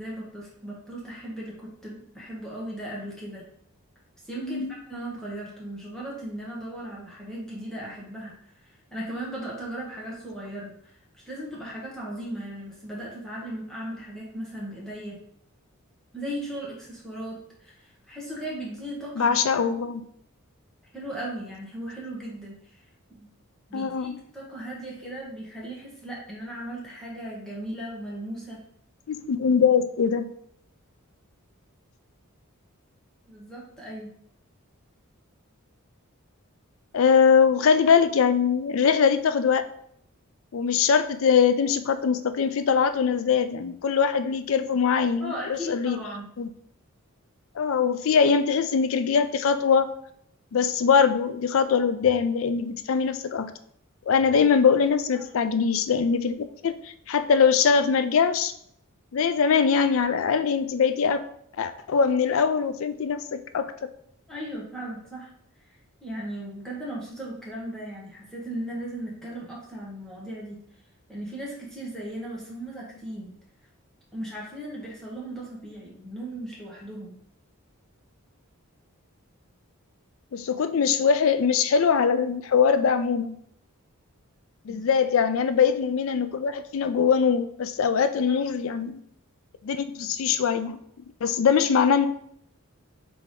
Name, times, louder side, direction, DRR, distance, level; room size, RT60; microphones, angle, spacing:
voice 1, 0.0-3.4 4.2-11.0 11.3-15.2 16.1-19.7 20.9-22.5 23.1-23.3 23.7-28.6 33.3-34.1 45.2-46.3 55.1-55.2 64.3-65.3 66.0-70.6 71.1-73.3 74.1-77.1 84.7-84.8 88.3-88.4, right 1 dB, 5° left, -5 dB, 1.2 m, -37 dB
voice 2, 4.4-4.7 19.2-20.0 23.7-24.2 29.1-30.3 36.9-39.7 40.5-46.0 46.4-46.5 47.6-49.9 50.5-53.5 54.1-58.5 59.1-61.2 61.6-63.7 80.3-83.4 84.7-89.0 89.6-90.8 91.2-92.1, left 6 dB, 65° left, 11 dB, 0.4 m, -22 dB
4.0 x 3.3 x 3.6 m, 0.68 s
head